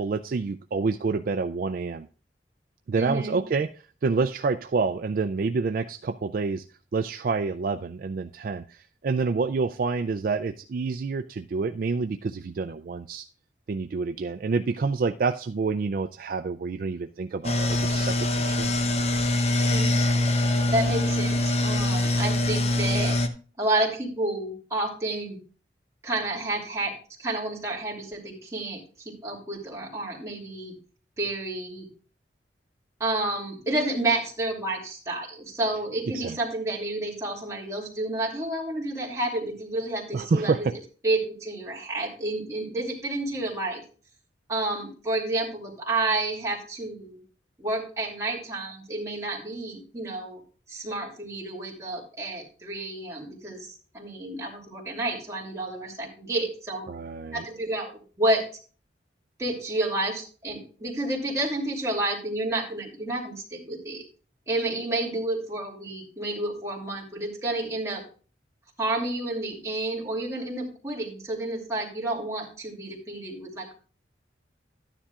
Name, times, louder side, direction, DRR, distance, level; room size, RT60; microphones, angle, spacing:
voice 1, 0.0-2.1 2.9-3.7 4.0-6.6 6.9-13.3 13.7-18.7 36.1-36.3 40.1-40.8 56.9-57.4, right 4 dB, 50° right, 8 dB, 0.3 m, -28 dB
voice 2, 3.0-3.4 19.7-19.9 20.7-23.2 23.6-25.4 26.0-26.9 27.2-30.7 31.2-31.9 33.0-40.7 41.0-43.8 44.5-47.2 47.6-50.4 50.7-56.9 57.3-58.5 59.4-64.0 64.5-68.0 68.8-73.8, right 2 dB, 15° right, -3 dB, 2.6 m, -30 dB
sound 1, 17.4-23.3, left 1 dB, 35° left, 0.8 m, -24 dB
12.5 x 9.9 x 2.4 m, 0.38 s
head